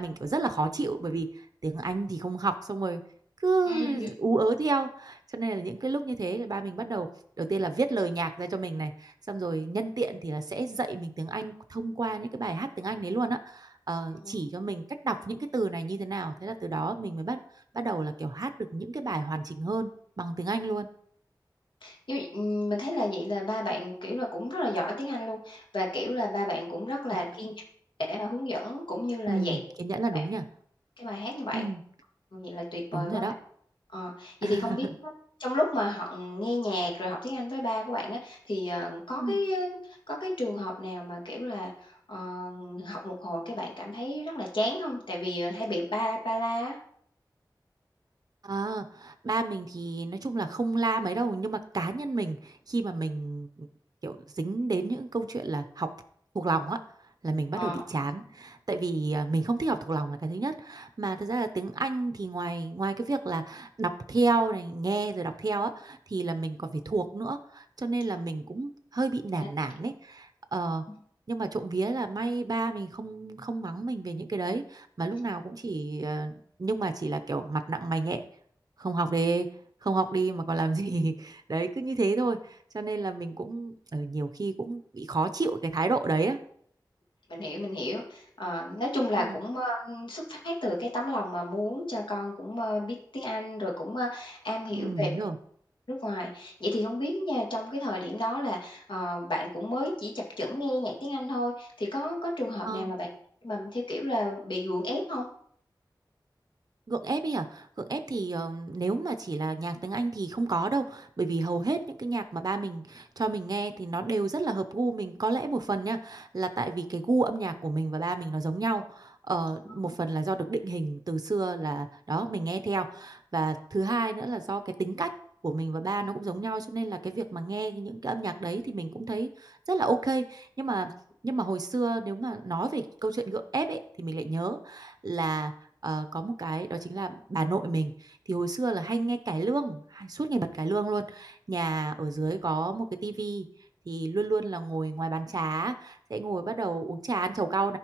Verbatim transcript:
mình, kiểu, rất là khó chịu, bởi vì tiếng Anh thì không học, xong rồi cứ Ừm. ú ớ theo. Cho nên là những cái lúc như thế thì ba mình bắt đầu đầu tiên là viết lời nhạc ra cho mình này, xong rồi nhân tiện thì là sẽ dạy mình tiếng Anh thông qua những cái bài hát tiếng Anh đấy luôn á. Ờ, chỉ cho mình cách đọc những cái từ này như thế nào, thế là từ đó mình mới bắt bắt đầu là, kiểu, hát được những cái bài hoàn chỉnh hơn bằng tiếng Anh luôn. Như vậy, ừm, mình thấy là vậy là ba bạn, kiểu là, cũng rất là giỏi tiếng Anh luôn, và, kiểu là, ba bạn cũng rất là kiên trì để mà hướng dẫn cũng như là Ừm, dạy kiên nhẫn là đúng bạn nha. cái bài hát như vậy. Ừm. Ừm, vậy là tuyệt Đúng vời rồi quá. đó. Ờ, vậy thì không biết á, trong lúc mà họ nghe nhạc rồi học tiếng Anh với ba của bạn á, thì, ờ, có cái, Ừm. ơ, có cái trường hợp nào mà, kiểu là, ờ, học một hồi cái bạn cảm thấy rất là chán hông? Tại vì, ờ, hay bị ba ba la á. À, ba mình thì nói chung là không la mấy đâu, nhưng mà cá nhân mình khi mà mình, ừm, kiểu, dính đến những câu chuyện là học thuộc lòng á, là mình bắt đầu bị Ờ. chán. Tại vì, à, mình không thích học thuộc lòng là cái thứ nhất, mà thật ra là tiếng Anh thì ngoài ngoài cái việc là đọc theo này, nghe rồi đọc theo á, thì là mình còn phải thuộc nữa, cho nên là mình cũng hơi bị nản nản ấy. Ờ, Ừm. nhưng mà trộm vía là may ba mình không không mắng mình về những cái đấy, mà lúc nào cũng chỉ, ờ nhưng mà chỉ là, kiểu, mặt nặng mày nhẹ, "Không học đi, không học đi mà còn làm gì?" Đấy, cứ như thế thôi. Cho nên là mình cũng, ờ, nhiều khi cũng bị khó chịu cái thái độ đấy á. Mình hiểu, mình hiểu. Ờ, nói chung là Ừm. cũng, ơ, xuất phát từ cái tấm lòng mà muốn cho con cũng, ơ, biết tiếng Anh, rồi cũng, ơ, am hiểu Ừm, về đúng rồi. nước ngoài. Vậy thì hông biết nha, trong cái thời điểm đó là, ờ, bạn cũng mới chỉ chập chững nghe nhạc tiếng Anh thôi, thì có có trường hợp nào Ờ. mà bạn mà theo kiểu là bị gượng ép hông? Gượng ép ấy hả? Gượng ép thì, ờ, nếu mà chỉ là nhạc tiếng Anh thì không có đâu, bởi vì hầu hết những cái nhạc mà ba mình cho mình nghe thì nó đều rất là hợp gu mình. Có lẽ một phần nha, là tại vì cái gu âm nhạc của mình và ba mình nó giống nhau, ờ, một phần là do được định hình từ xưa là, đó, mình nghe theo, và thứ hai nữa là do cái tính cách của mình và ba nó cũng giống nhau, cho nên là cái việc mà nghe những cái âm nhạc đấy thì mình cũng thấy rất là ô kê. Nhưng mà nhưng mà hồi xưa nếu mà nói về câu chuyện gượng ép ấy, thì mình lại nhớ là, ờ, có một cái đó chính là bà nội mình, thì hồi xưa là hay nghe cải lương, hay suốt ngày bật cải lương luôn. Nhà ở dưới có một cái ti vi thì luôn luôn là ngồi ngoài bàn trà á, sẽ ngồi bắt đầu uống trà, ăn trầu cau này.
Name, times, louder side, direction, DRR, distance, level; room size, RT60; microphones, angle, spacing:
voice 1, 0.0-3.0 3.4-7.1 7.4-17.4 17.7-19.9 20.2-20.9 27.1-27.2 29.3-30.4 31.5-31.8 32.9-33.3 34.4-34.9 39.2-39.4 48.4-53.7 54.0-55.9 56.3-56.8 57.2-70.8 71.3-78.2 78.8-79.5 79.8-86.4 89.2-89.4 94.7-95.4 102.6-102.9 106.9-125.1 125.4-130.9 131.2-135.5 135.8-143.5 143.9-147.8, right 3 dB, 50° right, 9 dB, 0.6 m, -30 dB
voice 2, 3.7-4.1 14.2-14.3 21.8-27.5 28.1-29.6 30.1-30.2 31.0-31.6 32.3-33.3 33.9-35.1 35.4-46.8 57.5-57.8 69.4-69.5 87.3-95.1 95.9-103.1 103.4-105.3, left 1 dB, 85° left, -1 dB, 2.2 m, -32 dB
14.0 x 5.0 x 3.0 m, 0.64 s
wide cardioid pair, 75°, 8 cm